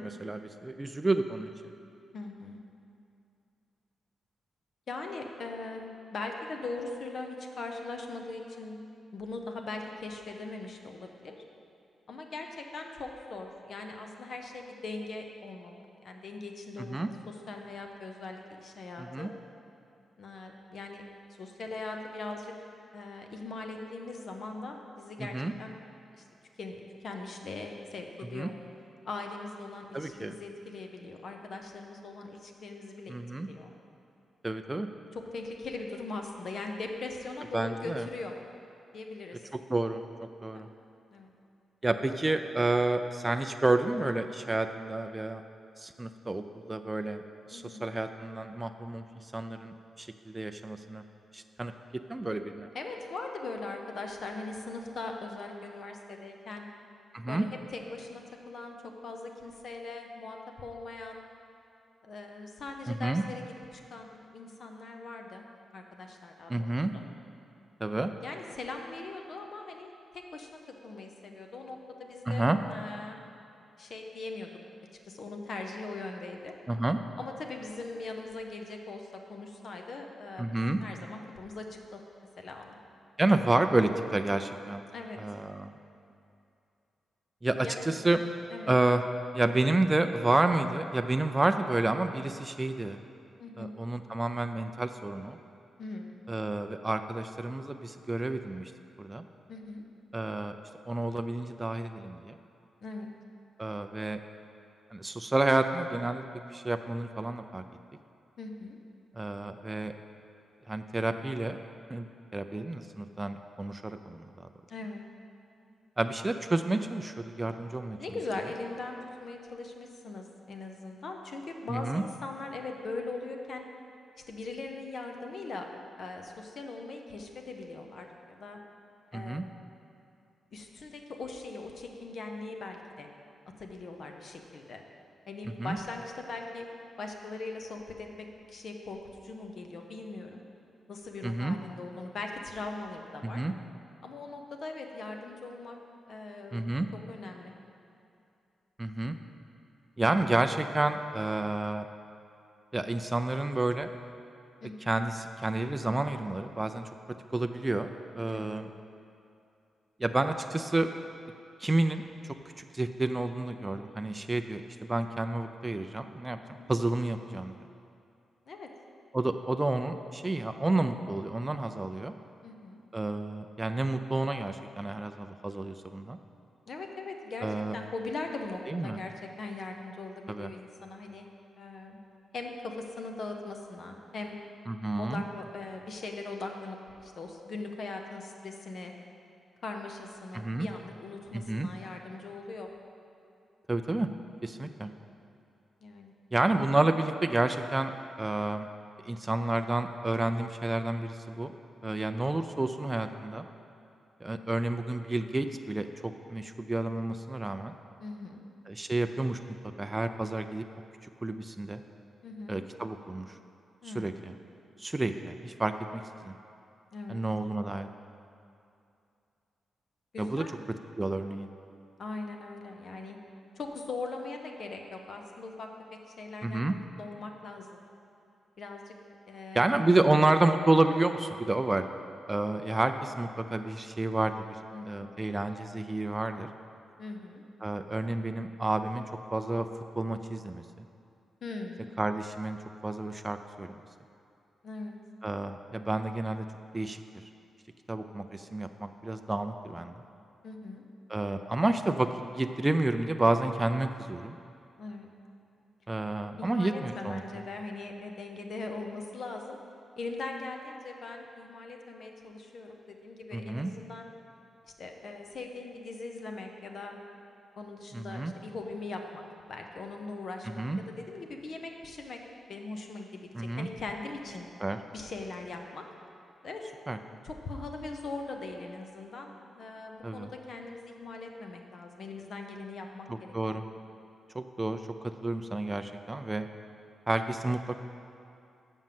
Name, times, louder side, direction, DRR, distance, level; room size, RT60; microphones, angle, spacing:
voice 1, 0.0-1.7 16.9-17.1 19.0-19.3 25.2-25.5 28.3-28.5 29.9-30.3 33.1-33.5 34.4-34.9 37.5-38.1 39.5-40.7 41.8-45.4 45.8-47.2 47.5-49.0 49.3-51.0 51.3-52.7 57.1-57.5 62.9-63.2 66.5-66.9 67.8-68.1 72.3-72.6 76.7-77.0 80.4-80.8 83.2-84.8 85.2-85.8 87.4-88.2 88.7-89.0 89.3-93.0 93.6-95.4 96.3-98.7 99.0-99.3 100.1-100.5 100.9-102.4 103.6-104.2 104.9-106.2 106.5-107.6 109.1-109.9 110.7-111.6 111.9-114.5 116.0-118.0 121.7-122.0 129.1-129.4 135.5-135.8 141.2-141.6 143.2-143.5 146.5-146.9 148.8-149.2 150.0-151.9 152.7-153.9 154.8-156.8 157.3-157.9 158.2-158.7 160.0-160.9 161.6-162.0 162.6-167.6 169.1-172.1 172.9-176.2 177.4-177.8 178.7-179.0 180.3-180.5 184.7-185.2 190.3-190.7 191.3-191.7 193.7-194.1 194.4-194.9 196.3-197.9 198.2-198.7 199.1-201.5 201.8-203.5 204.2-207.7 208.7-209.4 209.8-210.6 211.2-211.8 212.5-213.3 213.8-214.3 214.8-216.3 217.1-217.9 220.2-220.4 221.0-221.5 226.4-226.7 229.5-231.8 232.3-234.6 234.8-236.5 237.6-239.0 239.3-239.7 240.0-240.9 242.0-242.6 242.8-243.7 245.2-246.5 246.7-247.0 247.9-249.9 251.1-252.1 252.3-254.4 255.9-257.2 263.3-263.7 267.9-268.3 270.6-270.8 273.4-273.7 274.6-274.8 276.9-277.0 280.0-280.3 283.1-283.6 284.3-284.8 285.2-286.5 287.1-287.8, right 2 dB, 20° right, 7 dB, 0.4 m, -30 dB
voice 2, 2.1-2.6 4.9-8.8 9.1-11.4 12.1-15.7 16.0-19.3 20.2-21.0 21.4-22.5 22.9-25.7 26.1-26.2 26.6-28.5 29.0-33.2 33.4-33.7 35.1-38.4 38.9-39.5 40.5-40.7 41.1-41.3 47.5-47.8 52.7-56.7 57.3-61.2 62.0-65.5 65.7-67.0 68.2-70.5 70.8-72.4 72.7-73.2 73.8-74.5 75.1-76.5 77.2-82.0 82.4-82.8 84.9-85.2 87.6-88.0 88.5-88.7 93.4-93.7 95.8-96.1 99.5-99.8 102.8-103.1 108.4-108.8 114.7-115.0 118.0-123.6 124.3-125.7 126.0-128.6 129.1-129.5 130.2-133.1 133.6-134.8 135.3-136.7 137.0-140.4 140.9-143.4 144.0-145.8 146.1-146.7 147.1-147.5 154.6-154.8 158.3-158.5 166.4-166.7 168.5-168.7 172.4-172.8 176.7-181.3 181.6-182.0 182.3-184.4 185.0-188.9 189.6-192.7 194.6-195.0 195.8-196.1 201.8-201.9 208.0-208.4 212.2-212.5 213.8-214.2 216.9-217.2 220.1-220.5 222.0-223.2 223.6-225.7 226.1-227.8 228.6-228.9 229.3-229.7 234.7-235.0 237.0-237.4 241.4-241.8 244.6-245.0 250.4-250.8 254.8-255.1 256.4-259.6 260.0-264.1 264.8-267.0 267.6-272.2 272.5-274.5 274.9-275.8 276.4-276.6 277.1-283.6, left 3 dB, 60° left, 3 dB, 0.8 m, -40 dB
7.3 x 5.4 x 7.5 m, 2.5 s
cardioid pair, 95°, 0 cm